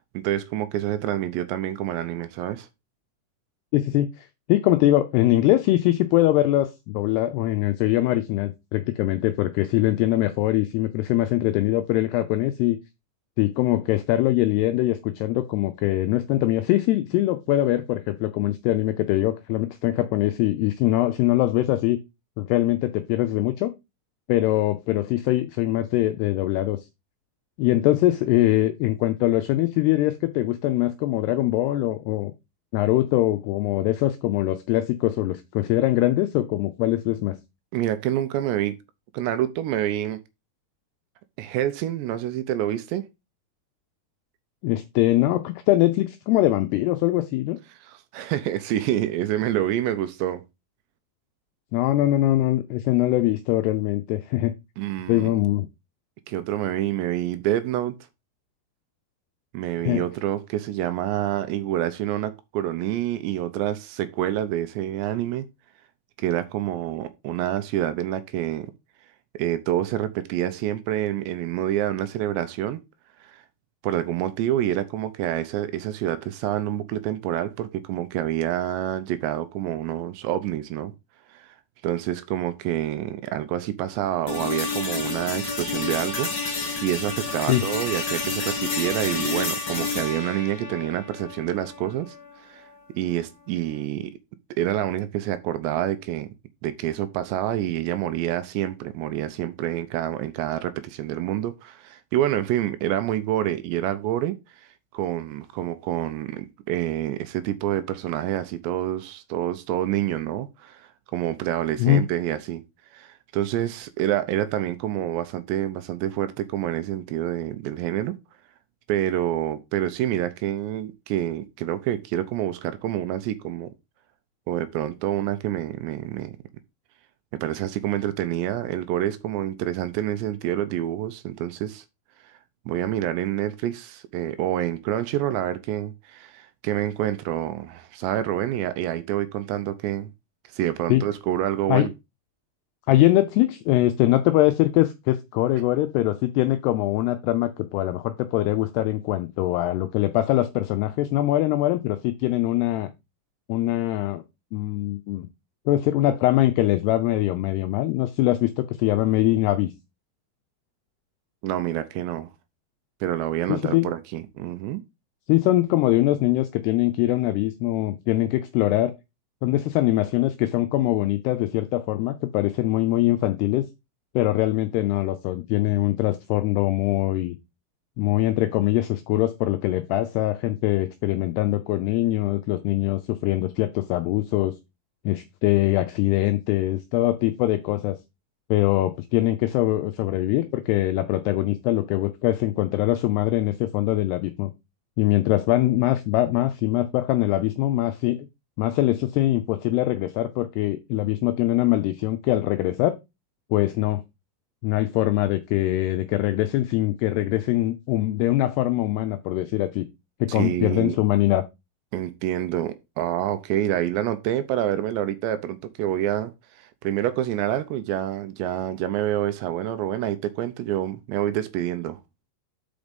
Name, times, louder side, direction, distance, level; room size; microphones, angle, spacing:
voice 1, 0.1-2.7 37.7-38.8 39.1-40.2 41.4-43.0 47.8-50.4 54.8-55.3 56.3-58.0 59.5-65.5 66.2-68.7 69.3-72.8 73.2-73.4 73.8-80.9 81.3-81.6 81.8-86.3 86.6-92.6 92.9-94.2 94.6-96.3 96.6-104.7 104.9-112.6 112.9-118.2 118.9-123.7 124.5-126.3 127.3-131.8 132.2-132.3 132.7-140.1 140.5-141.9 161.4-162.3 163.0-164.8 210.3-211.0 211.9-222.0, right 12 dB, 80° right, 2.7 m, -27 dB
voice 2, 3.7-12.8 13.4-22.0 22.4-23.7 24.3-26.8 27.6-32.3 32.7-37.4 44.6-47.6 51.7-54.5 55.1-55.7 59.9-60.0 87.5-87.6 111.8-112.0 140.9-141.0 141.7-141.9 142.9-152.9 153.5-154.2 154.5-155.3 155.7-159.7 163.5-163.9 165.3-168.9 169.4-173.7 174.2-177.4 178.0-184.5 185.1-188.0 188.5-194.5 195.0-198.3 198.6-203.0 203.5-204.0 204.6-209.9 210.2-211.4, left 15 dB, 85° left, 2.3 m, -22 dB
sound 1, 84.3-92.3, left 4 dB, 35° left, 2.4 m, -30 dB
6.0 x 5.3 x 5.2 m
omnidirectional pair, 5.3 m